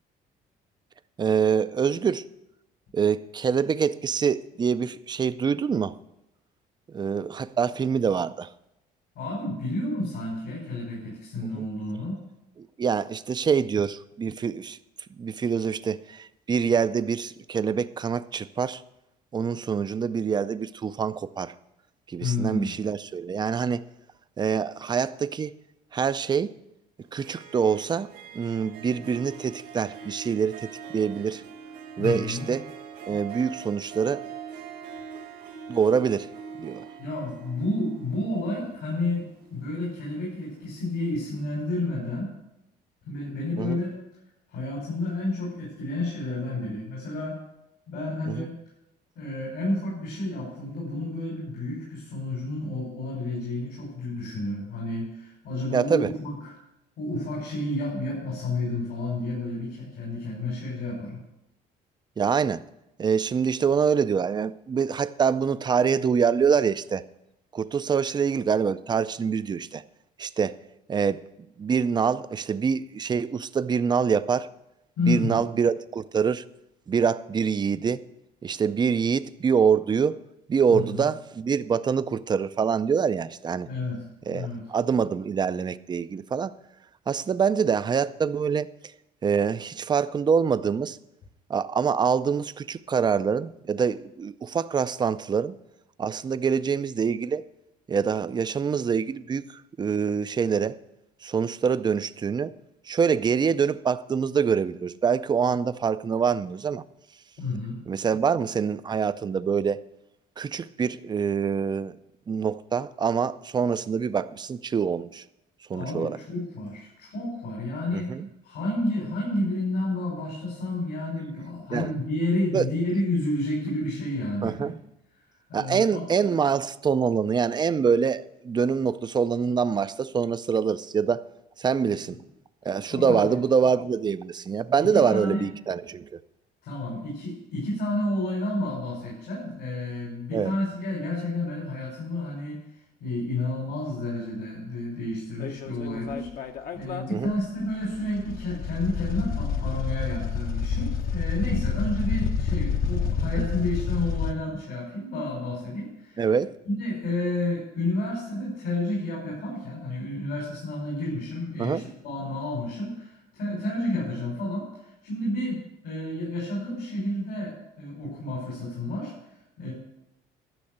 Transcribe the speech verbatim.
Eee, Özgür, eee, Kelebek Etkisi diye bir şey duydun mu? Eee, hatta filmi de vardı. Abi biliyorum sanki ya kelebek Hı etkisinin ne hı. olduğunu. Yani işte şey diyor bir fi- bir filozof işte bir yerde bir kelebek kanat çırpar, onun sonucunda bir yerde bir tufan kopar gibisinden bir Hmm. şeyler söyle. Yani hani e, hayattaki her şey küçük de olsa m, birbirini tetikler, bir şeyleri tetikleyebilir Hı ve hı. işte e, büyük sonuçları doğurabilir diyorlar. Ya bu bu olay hani böyle kelebek etkisi diye isimlendirmeden be- beni Hı hı, böyle hayatımda en çok etkileyen şeylerden biri. Mesela ben hı hı, hani e, en ufak bir şey yaptığımda bunun böyle bir büyük bir sonucunun ol- olabileceğini çok dü- düşünürüm. Hani acaba ya o tabii. ufak o ufak şeyi yap yapmasa mıydım falan diye böyle bir ke- kendi kendime şey şey yaparım. Ya aynen. Ee, şimdi işte ona öyle diyorlar. Yani, bir- hatta bunu tarihe de uyarlıyorlar ya işte. Kurtuluş Savaşı ile ilgili galiba tarihçinin biri diyor işte. İşte e, bir nal işte bir şey usta bir nal yapar. Bir Hmm. nal bir atı kurtarır. Bir at bir yiğidi. İşte bir yiğit bir orduyu. Bir Hı hı. orduda bir vatanı kurtarır falan diyorlar ya işte hani Evet, e, evet. adım adım ilerlemekle ilgili falan. Aslında bence de hayatta böyle e, hiç farkında olmadığımız A- ama aldığımız küçük kararların ya da ufak rastlantıların aslında geleceğimizle ilgili ya da yaşamımızla ilgili büyük e, şeylere, sonuçlara dönüştüğünü şöyle geriye dönüp baktığımızda görebiliyoruz. Belki o anda farkına varmıyoruz ama Hı hı. mesela var mı senin hayatında böyle küçük bir e, nokta ama sonrasında bir bakmışsın çığ olmuş sonuç Abi olarak. çok var. Çok var. Hı Yani hı. hangi hangi birinden ba- başlasam yani ha- Yani hani diğeri bu- diğeri üzülecek gibi bir şey Hı yani. hı. Ee, Ya en a- en milestone olanı yani en böyle dönüm noktası olanından başla sonra sıralarız ya da sen bilirsin. Ya şu da vardı bu abi da vardı da diyebilirsin ya. Bende de iki var öyle bir tane iki tane çünkü. tamam iki iki tane olaydan ba- bahsedeceğim. Ee, bir Evet. tanesi ger- gerçekten benim hayatımı hani e, inanılmaz derecede de- değiştirmiş bir olaydır. Bij de Ee, Hı bir hı. tanesi de böyle sürekli ke- kendi kendime pa- paranoya yaptığım bir şey. Ee, neyse önce bir şey o hayatımı değiştiren o olaydan şey yapayım ba- bahsedeyim. Evet. Şimdi e, üniversitede tercih yap yaparken hani ü- üniversite sınavına girmişim, Hı e, hı. işte puanımı almışım, te- tercih yapacağım falan. Şimdi bir e, ya- yaşadığım şehirde e, okuma fırsatım var.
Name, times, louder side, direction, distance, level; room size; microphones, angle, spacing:
voice 1, 1.2-2.2 2.9-6.0 6.9-8.5 11.5-11.7 12.6-14.8 15.2-18.8 19.3-21.5 22.1-23.8 24.4-25.5 25.9-26.5 27.1-28.1 28.3-31.4 32.0-32.7 33.1-34.2 35.7-36.3 36.6-36.8 43.6-43.8 48.3-48.5 55.7-56.1 62.2-62.6 63.0-67.0 67.5-69.8 70.2-70.6 70.9-71.2 71.6-74.5 75.1-76.4 76.9-78.0 78.4-80.2 80.5-83.7 84.3-86.5 87.1-88.7 89.2-91.0 91.5-95.5 96.0-97.4 97.9-99.4 99.8-100.8 101.2-102.5 102.9-106.8 107.9-109.8 110.4-112.0 112.3-115.2 115.7-116.2 117.9-118.3 121.7-121.9 122.5-122.7 124.4-124.8 125.5-131.3 131.6-132.2 132.6-136.1 140.3-140.5 147.1-147.4 153.2-153.5 156.2-156.5 161.6-161.9, right 6 dB, 25° right, 0.5 m, -25 dB
voice 2, 9.2-12.2 22.2-22.7 32.0-32.5 37.0-42.3 43.1-43.9 44.5-47.4 47.9-48.5 49.2-56.5 57.0-61.2 75.0-75.4 80.7-81.0 83.7-84.0 84.3-84.6 107.4-107.8 115.7-118.1 118.4-124.7 125.5-126.0 132.9-133.4 134.8-135.4 136.6-142.6 143.0-146.3 146.7-156.2 156.7-169.1 169.6-169.7, left 2 dB, 80° left, 5.3 m, -30 dB
Harp, 27.0-41.0, right 7 dB, 80° right, 2.0 m, -43 dB
sound 1, 145.4-147.0 147.3-147.4 147.8-154.3, left 6 dB, 55° left, 1.1 m, -28 dB
12.0 x 6.3 x 7.9 m
cardioid pair, 110°, 17 cm